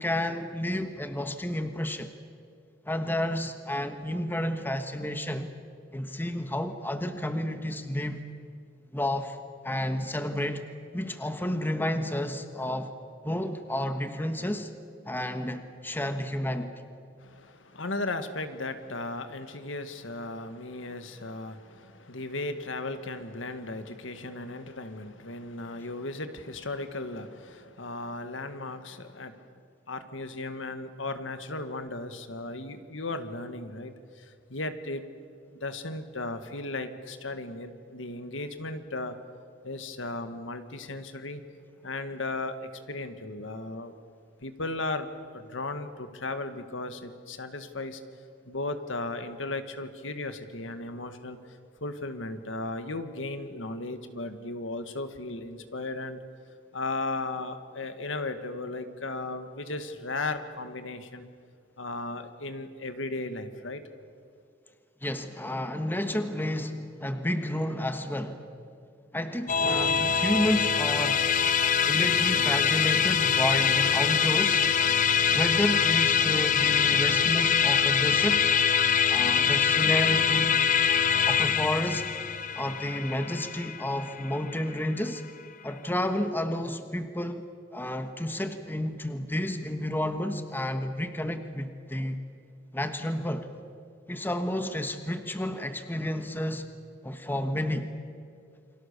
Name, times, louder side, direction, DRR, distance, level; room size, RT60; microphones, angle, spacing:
voice 1, 0.0-2.1 2.8-5.5 5.9-8.2 8.9-9.4 9.6-10.7 10.9-12.9 13.2-14.7 15.0-16.7 65.0-68.5 69.1-71.3 71.8-74.6 75.3-78.5 79.1-80.7 81.2-82.1 82.5-85.2 85.6-87.4 87.7-92.2 92.7-93.5 94.1-96.7 97.0-97.9, left 1 dB, 10° left, 8 dB, 1.4 m, -31 dB
voice 2, 17.2-29.5 29.9-35.0 35.6-39.2 39.6-41.4 41.8-43.9 44.4-48.0 48.5-51.4 51.8-56.2 56.7-61.3 61.8-63.8, left 2 dB, 75° left, 9 dB, 1.8 m, -36 dB
Musical instrument, 69.5-85.0, left 7 dB, 45° left, 0.9 m, -24 dB
29.0 x 24.5 x 6.9 m, 2.3 s
head